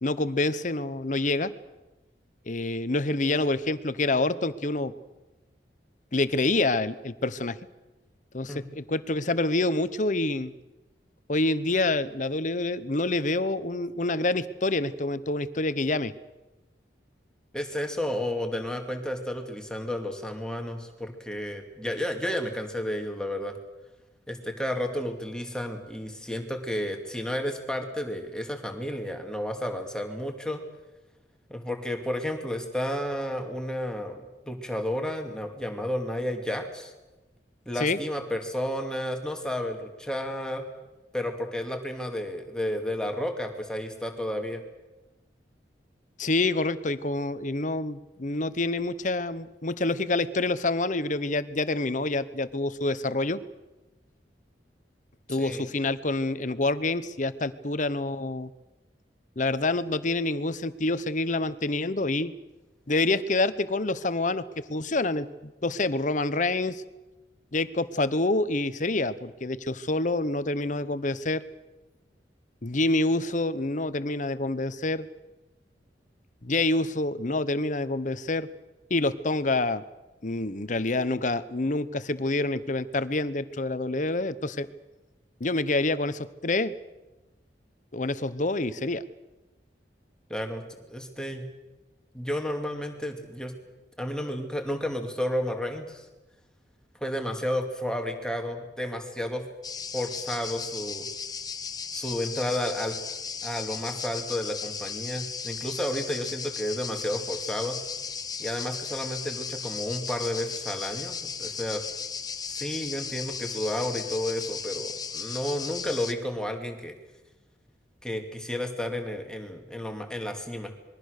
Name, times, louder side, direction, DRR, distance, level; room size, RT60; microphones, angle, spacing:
voice 1, 0.0-1.5 2.5-4.9 6.1-7.6 8.3-10.5 11.3-16.1 37.8-38.0 46.2-53.4 55.3-58.5 59.4-62.3 62.9-66.8 67.5-71.4 72.6-75.1 76.4-78.5 78.9-79.8 80.2-84.7 85.4-86.7 87.9-89.0, left 2 dB, 45° left, 13 dB, 1.0 m, -27 dB
voice 2, 17.5-23.6 24.3-30.6 31.5-36.9 37.7-40.6 41.1-44.6 55.3-55.7 90.3-91.5 92.1-93.5 94.0-96.1 97.0-99.5 99.9-101.1 101.9-103.0 103.4-107.8 108.4-111.8 112.5-116.9 118.0-120.7, left 1 dB, 5° left, 3 dB, 2.5 m, -32 dB
sound 1, 99.6-116.1, left 6 dB, 20° left, 1.3 m, -36 dB
26.5 x 22.0 x 6.6 m, 1.1 s
head